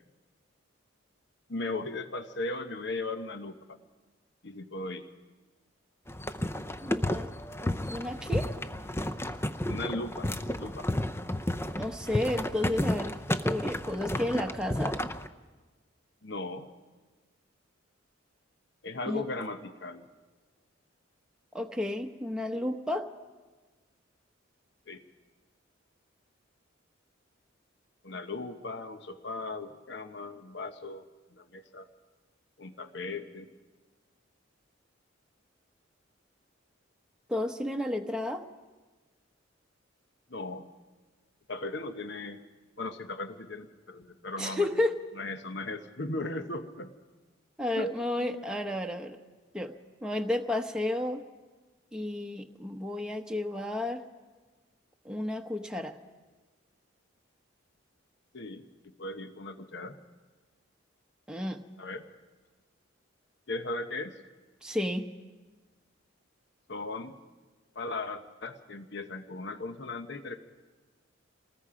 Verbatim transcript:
Me voy de paseo y me voy a llevar una lupa. Y si puedo ir. ¿Una qué? Una lupa. lupa. No sé, entonces a ver, cosas que en la casa. No. Es algo no. gramatical. Ok, una lupa. Sí. Una lupa, un sofá, una cama, un vaso, una mesa, un tapete. ¿Todos tienen la letra A? No. El tapete no tiene... Bueno, sí, el tapete sí tiene, pero, pero no, no, no es eso, no es eso, no es eso. A ver, me voy... A ver, a ver, a ver. Yo me voy de paseo y voy a llevar una cuchara. Sí, sí puedes ir con una cuchara. Mm. A ver. ¿Quieres saber qué es? Sí. Son palabras que empiezan con una consonante y terminan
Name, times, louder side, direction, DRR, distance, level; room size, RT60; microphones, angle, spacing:
voice 1, 1.5-3.8 4.4-5.0 9.7-10.3 10.6-10.9 16.2-16.7 18.8-20.1 24.9-25.0 28.0-31.0 31.3-31.9 32.6-33.5 40.3-40.7 41.5-42.4 42.8-44.7 45.2-46.9 47.7-47.9 48.2-48.4 58.3-58.6 59.0-60.0 61.8-62.0 63.5-64.1 66.7-67.1 67.7-70.3, left 2 dB, 60° left, 8 dB, 1.0 m, -37 dB
sound 1, 6.1-15.3, left 1 dB, 10° left, 0.6 m, -32 dB
voice 2, 6.8-7.3 7.6-8.5 11.8-15.0 19.1-19.2 21.5-23.1 37.3-38.4 44.4-45.0 47.6-49.2 49.5-49.7 50.0-51.2 51.9-54.0 55.0-55.9 61.3-61.6 64.6-65.1, left 1 dB, 5° right, 3 dB, 0.9 m, -32 dB
28.5 x 20.0 x 5.1 m, 1.3 s
head